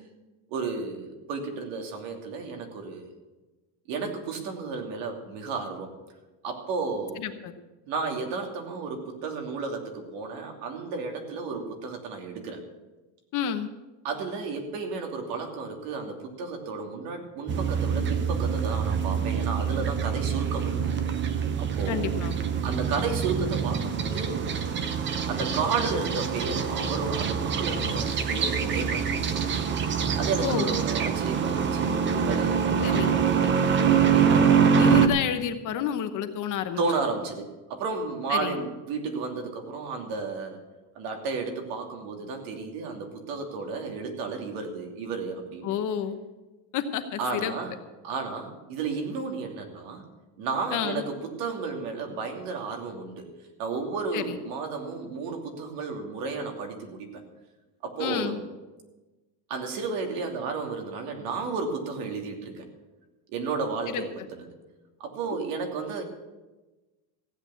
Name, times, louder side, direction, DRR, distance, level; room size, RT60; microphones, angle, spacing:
voice 1, 0.5-3.1 3.9-5.9 6.4-7.2 7.9-12.6 14.0-20.9 21.3-22.2 22.6-24.7 25.3-29.3 30.1-34.9 36.8-40.6 40.9-45.8 47.2-47.7 48.0-50.0 50.4-53.3 53.6-57.2 57.8-58.4 59.5-62.7 63.3-64.4 65.0-66.0, right 4 dB, 85° right, 3 dB, 3.0 m, -33 dB
voice 2, 7.2-7.5 13.3-13.7 21.9-22.3 30.4-30.8 32.8-33.2 34.7-36.8 38.3-38.6 45.6-46.2 46.7-47.5 50.7-51.1 54.1-54.4 58.0-58.4 63.9-64.0, left 9 dB, 40° left, 8 dB, 1.0 m, -30 dB
sound 1, 17.5-35.1, right 7 dB, 25° right, 0.7 m, -25 dB
15.5 x 8.9 x 7.0 m, 1.2 s
cardioid pair, 170°, 47 cm